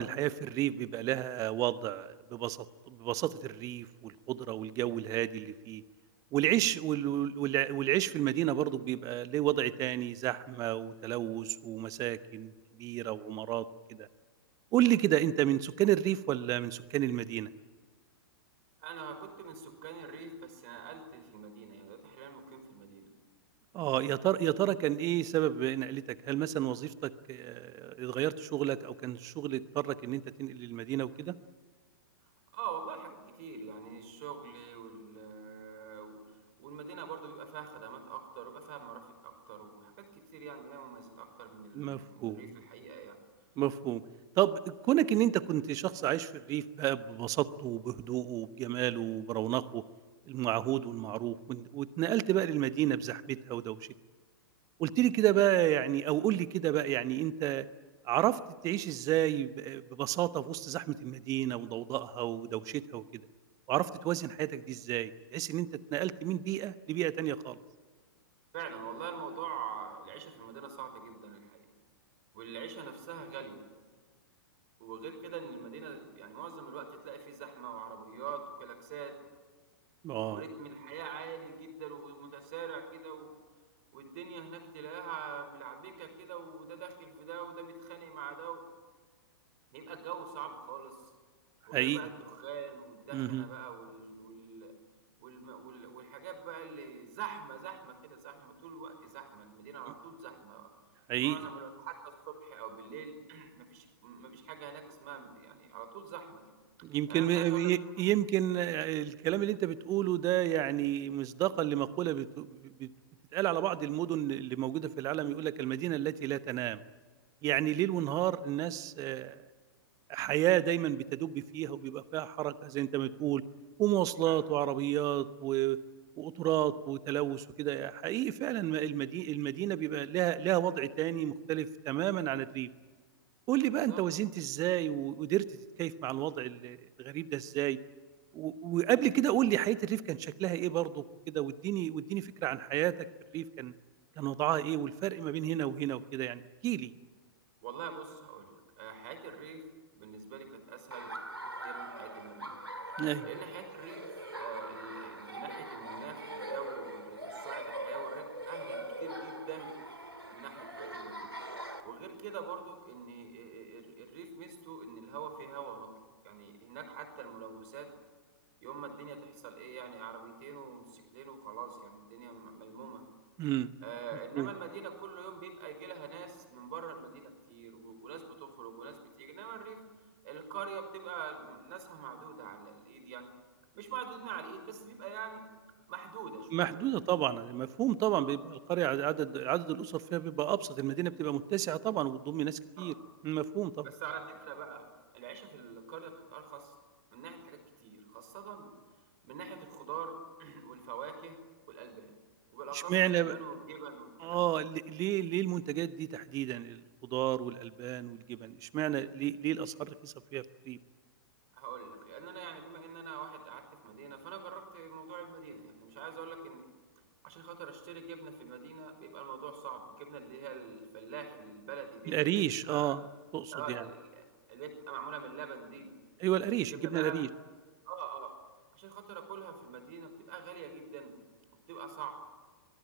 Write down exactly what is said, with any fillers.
الحياة في الريف بيبقى لها وضع ببساط ببساطة الريف والخضرة والجو الهادي اللي فيه، والعيش وال وال والع والعيش في المدينة برضه بيبقى ليه وضع تاني، زحمة وتلوث ومساكن كبيرة وعمارات وكده. قُل لي كده أنت من سكان الريف والّا من سكان المدينة؟ أنا كنت من سكان الريف بس نقلت في المدينة، يعني دلوقتي حاليًا مقيم في المدينة. آه، يا ترى يا ترى كان إيه سبب نقلتك؟ هل مثلًا وظيفتك آآ، غيّرت شغلك أو كان الشغل اضطرك إن أنت تنقل للمدينة وكده؟ آه والله حاجات كتير، يعني الشغل وال والمدينة برضه بيبقى فيها خدمات أكتر، وبيبقى فيها مرافق أكتر، وحاجات كتير يعني ليها مميزات أكتر من ال من مفهوم. الريف الحقيقة يعني. مفهوم. طب كونك إن أنت كنت شخص عايش في الريف بقى ببساطته وبهدوءه وبجماله وبرونقه المعهود والمعروف، وات واتنقلت بقى للمدينة بزحمتها ودوشتها، قُلت لي كده بقى يعني أو قُل لي كده بقى يعني أنت عرفت تعيش إزاي ب ببساطة في وسط زحمة المدينة وضوضائها ودوشتها وكده، وعرفت توازن حياتك دي إزاي، بحيث إن أنت اتنقلت من بيئة لبيئة تانية خالص؟ فعلًا والله الموضوع العيشة في المدينة صعبة جدًا الحقيقة، والعيشة نفسها غالية. وغير كده إن المدينة يعني معظم الوقت تلاقي فيه زحمة وعربيات وكلاكسات آه. ورتم الحياة عالي جدًا ومتسارع كده و والدنيا هناك تلاقيها ملعبكة كده وده داخل في ده وده بيتخانق مع ده و بيبقى الجو صعب خالص، وغير بقى حقيقي. الدخان والدخنة اهم. بقى وال وال والم وال والحاجات بقى اللي زحمة، زحمة كده زحمة طول الوقت زحمة، المدينة على طول زحمة، معظم حقيقي. الوقت حتى الصبح أو بالليل ما فيش ما فيش حاجة هناك اسمها يعني على طول زحمة كده. يعني يمكن م أنا مش عايز أقول لك ي يمكن الكلام اللي أنت بتقوله ده يعني مصداقًا لمقولة بت بت بتتقال على بعض المدن اللي موجودة في العالم، يقول لك المدينة التي لا تنام، يعني ليل ونهار الناس آآ حياة دايمًا بتدُب فيها وبيبقى فيها حركة زي أنت ما بتقول، ومواصلات فعلًا وعربيات و وقطورات وتلوث وكده، حقيقي فعلًا م المدي المدينة بيبقى لها لها وضع تاني مختلف تمامًا عن الريف. قُل لي بقى أنت بالضبط. وازنت إزاي وقدرت تتكيّف مع الوضع ال الغريب ده إزاي؟ و وقبل كده قُل لي حياة الريف كان شكلها إيه برضه كده وادّيني وادّيني فكرة عن حياتك في الريف كان كان وضعها إيه والفرق ما بين هنا وهنا وكده يعني، احكِ لي. والله بُص هاقول لك، آآ حياة الريف بالنسبة لي كانت أسهل بكتير من حياة المدينة، أيوه. لإن حياة الريف آآ ال من ناحية المناخ والجو وسرعة الحياة والرتم أهدى بكتير جدًا من ناحية حياة المدينة، وغير كده برضه إن آآ الر الريف ميزته إن الهوا فيه هوا نقي، يعني هناك حتى الملوثات يوم ما الدنيا تحصل إيه يعني عربيتين وموتوسيكلين وخلاص يعني الدنيا م ملمومة. إمم. آآ إنما مفهوم. المدينة كل يوم بيبقى ييجي لها ناس من برّه المدينة كتير، و وناس بتخرج وناس بتيجي، إنما الريف القرية بتبقى ناسها معدودة على الإيد يعني، مش معدودين على الإيد بس بيبقى يعني محدودة شوية. محدودة طبعًا، مفهوم طبعًا بيبقى القرية عد عدد عدد الأسر فيها بيبقى أبسط، المدينة بتبقى متسعة طبعًا وبتضم ناس كتير، آه. مفهوم طبعًا. بس على فكرة بقى العيشة في القرية كانت أرخص من ناحية حاجات كتير، خاصةً من ناحية الخضار والفواكه والألبان، وبالأخص اشمعنى الألبان بقى؟ والجبن والكلام ده. آه، ل ليه ليه المنتجات دي تحديدًا، الخضار والألبان والجبن، اشمعنى ليه ليه الأسعار رخيصة فيها في الريف؟ هاقول لك، لإن أنا يعني بما إن أنا واحد قعدت في مدينة، فأنا جرّبت موضوع المدينة، يعني مش عايز أقول لك إن عشان خاطر أشتري جبنة في المدينة بيبقى الموضوع صعب، الجبنة اللي هي الفلاحي البلدي دي اللي هي القريش بتبقى آه، تقصد آه، يعني. ال اللي هي بتبقى معمولة باللبن دي، أيوه القريش، الجبنة الجبنة بقى القريش. آه، آه، عشان خاطر آكلها في المدينة بتبقى غالية جدًا وبتبقى صعبة.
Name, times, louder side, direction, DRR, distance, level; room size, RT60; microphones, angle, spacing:
voice 1, 0.0-2.6 2.9-5.8 6.3-12.5 12.8-14.1 14.7-17.5 23.7-31.4 41.7-42.4 43.6-44.0 44.4-49.8 50.3-53.8 54.8-57.7 58.0-63.0 63.7-67.6 80.0-80.4 91.7-92.0 93.1-93.5 101.1-101.4 106.8-112.9 113.3-116.8 117.4-119.4 120.1-123.4 123.8-125.8 126.2-132.7 133.5-135.5 135.8-137.8 138.3-143.0 143.3-143.7 144.2-146.9 153.0-153.3 173.4-173.7 174.4-174.5 186.5-188.4 188.7-192.9 193.2-193.9 202.9-203.3 204.2-206.8 207.1-210.8 222.1-223.0 223.3-223.8 226.2-227.3, right 13 dB, 25° right, 16 dB, 0.9 m, -31 dB
voice 2, 18.8-23.1 32.5-43.2 68.5-71.7 72.3-73.6 74.8-79.2 80.3-83.3 83.9-88.6 89.7-91.0 91.7-94.7 95.2-100.7 101.2-106.4 107.1-107.7 124.2-124.5 133.9-134.0 147.6-149.6 149.9-151.1 151.6-152.6 153.2-154.1 154.4-159.7 160.3-165.9 166.2-167.9 168.6-173.0 173.8-179.8 180.2-183.3 183.7-185.4 185.9-186.8 188.1-188.4 192.8-192.9 193.8-194.9 195.1-196.7 197.1-198.7 199.2-200.1 200.4-201.4 201.7-202.1 202.5-204.5 211.6-216.7 217.2-223.0 223.5-225.9 226.5-227.3 227.8-228.3 228.7-231.2 231.7-232.1, right 7 dB, 40° right, 7 dB, 5.5 m, -44 dB
Laughter, 150.9-161.8, right 1 dB, 85° right, 2.6 m, -42 dB
23.5 x 22.5 x 9.0 m, 1.4 s
figure-of-eight pair, 105°, 13 cm